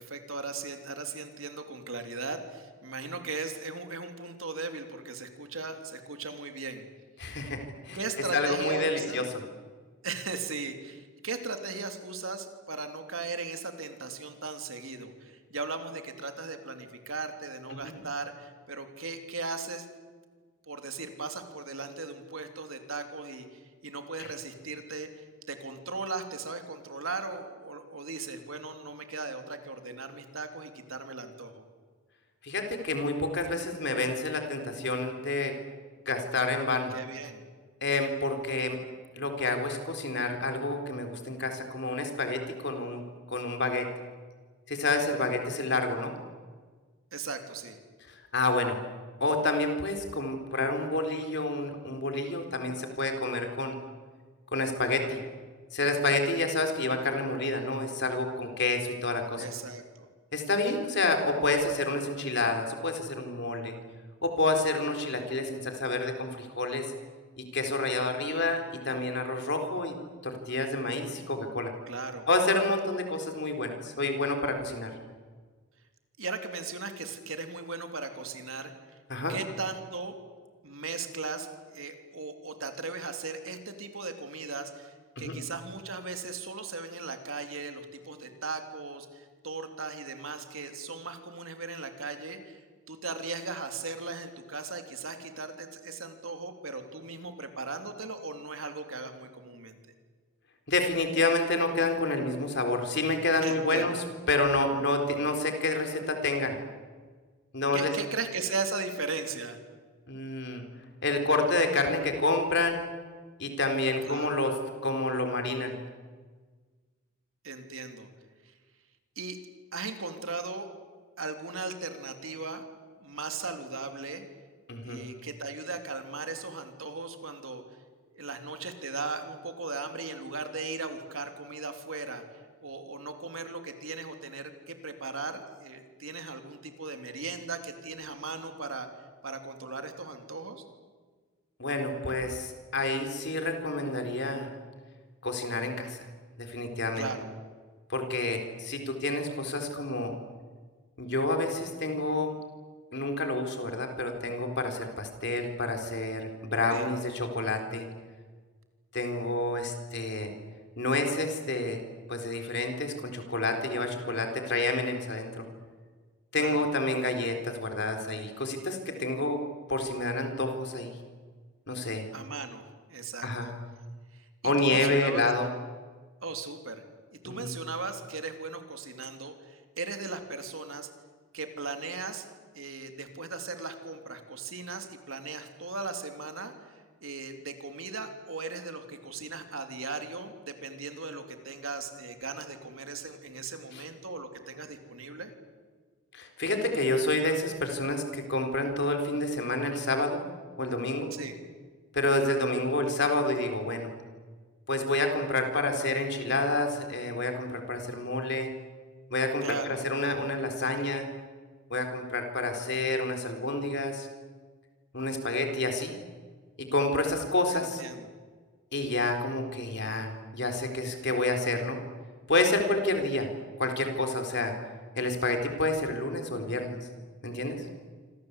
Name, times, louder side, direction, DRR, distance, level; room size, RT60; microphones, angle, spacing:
voice 1, 0.0-6.9 7.9-9.2 10.0-19.9 20.7-31.6 36.9-37.4 47.1-47.8 59.4-60.1 71.9-72.3 76.2-78.7 79.3-80.2 80.6-99.8 103.3-104.0 107.7-109.6 114.0-114.3 117.4-118.1 119.1-119.4 119.7-120.7 121.2-122.6 123.0-124.2 124.8-127.6 128.1-132.2 132.6-138.9 139.2-140.6 147.0-147.3 156.7-156.9 166.3-166.7 172.1-172.6 172.9-173.5 174.1-175.3 176.2-176.8 177.2-180.9 181.3-182.3 182.5-195.3 201.1-201.4 209.4-209.8 217.5-218.1, right 4 dB, 90° right, 7 dB, 3.4 m, -37 dB
voice 2, 7.2-8.0 8.3-9.2 17.7-17.9 24.2-24.3 32.4-35.5 36.1-36.9 37.8-38.8 39.2-43.0 43.3-43.9 44.7-46.1 48.3-48.8 49.2-53.8 54.5-55.2 55.7-59.4 60.3-63.8 64.2-66.9 67.4-69.9 70.2-71.7 72.3-74.9 79.1-79.4 85.2-85.4 100.7-103.9 104.3-106.6 107.5-107.9 110.1-110.6 111.0-112.9 113.4-114.5 114.8-115.8 124.7-125.0 141.6-144.5 145.2-146.1 146.4-147.1 147.9-150.1 151.0-152.3 152.9-157.9 158.9-160.3 160.8-161.8 162.1-165.5 166.3-169.4 169.7-170.9 171.7-172.0 173.2-173.5 174.4-175.5 177.2-177.5 193.7-193.8 196.1-200.2 200.6-201.1 201.9-203.9 204.7-208.5 209.1-211.1 211.7-214.1 214.9-215.9 216.7-217.8 218.7-221.8 222.3-223.3 223.6-224.5 225.0-226.8 227.2-227.7, left 2 dB, 60° left, 6 dB, 4.3 m, -29 dB
26.5 x 26.5 x 8.4 m, 1.4 s
head